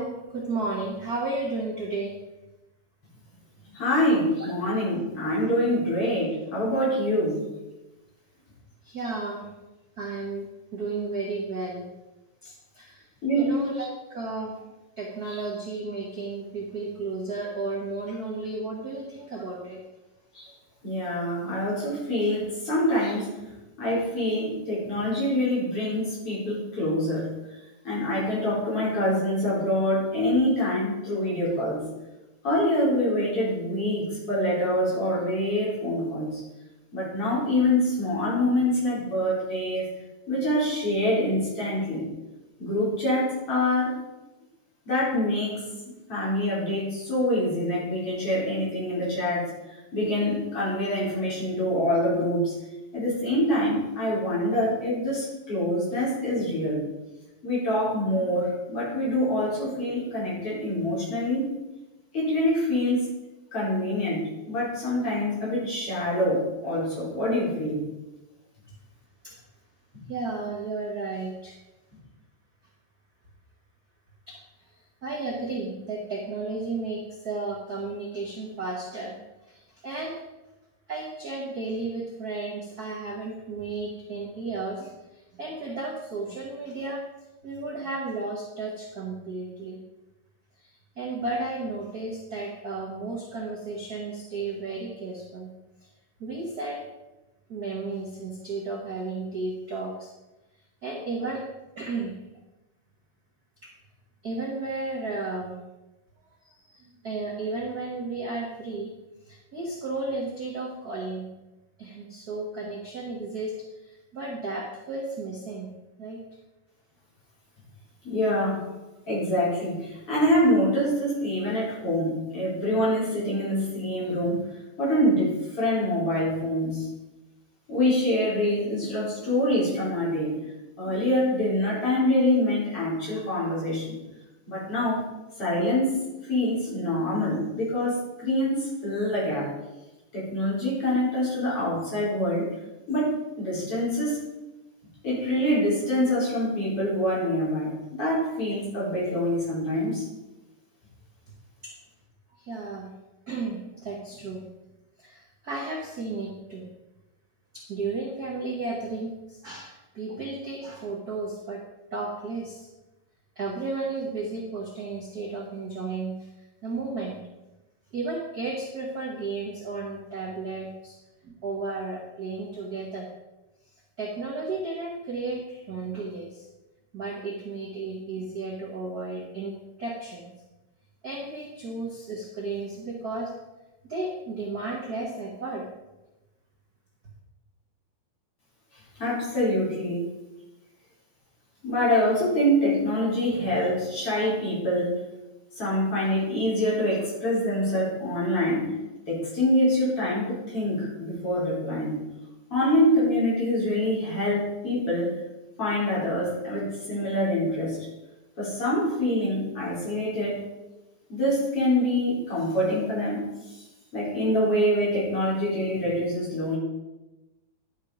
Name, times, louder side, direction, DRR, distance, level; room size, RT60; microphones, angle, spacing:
voice 1, 0.0-2.2 4.9-5.0 8.8-9.5 10.0-10.4 10.7-11.8 12.4-13.1 13.3-14.6 15.0-19.8 69.2-69.3 70.1-71.5 74.3-74.4 75.0-79.1 79.4-80.2 80.9-87.0 87.4-89.8 90.6-95.5 95.8-95.9 96.2-96.9 97.5-100.1 100.8-101.4 101.8-102.2 103.6-103.7 104.2-105.5 106.4-108.9 109.2-111.3 111.8-115.7 116.0-116.2 151.6-151.7 152.3-152.9 153.3-154.5 155.0-156.7 157.5-161.6 161.9-162.7 163.3-167.2 167.9-170.9 171.2-173.1 174.0-176.4 176.9-180.3 181.0-183.3 183.8-185.6, right 3 dB, 55° right, -2 dB, 1.1 m, -33 dB
voice 2, 3.7-7.4 13.2-13.5 20.3-20.5 20.8-23.3 23.8-27.3 27.8-31.8 32.4-36.4 36.9-39.9 40.3-42.1 42.6-44.0 44.9-45.7 46.1-49.5 49.9-52.5 52.9-56.8 57.4-61.5 62.1-63.1 63.5-67.8 118.0-118.6 119.1-124.4 124.8-126.9 127.7-130.5 130.8-134.0 134.5-135.1 135.4-136.0 136.2-139.5 140.1-142.5 142.9-144.2 145.0-150.0 189.0-190.1 191.6-194.9 195.6-198.7 199.1-202.0 202.5-205.1 205.6-207.8 208.4-210.4 211.1-213.6 213.9-216.6, left 1 dB, 45° left, -8 dB, 5.3 m, -25 dB
11.0 x 6.8 x 5.0 m, 1.0 s
omnidirectional pair, 3.6 m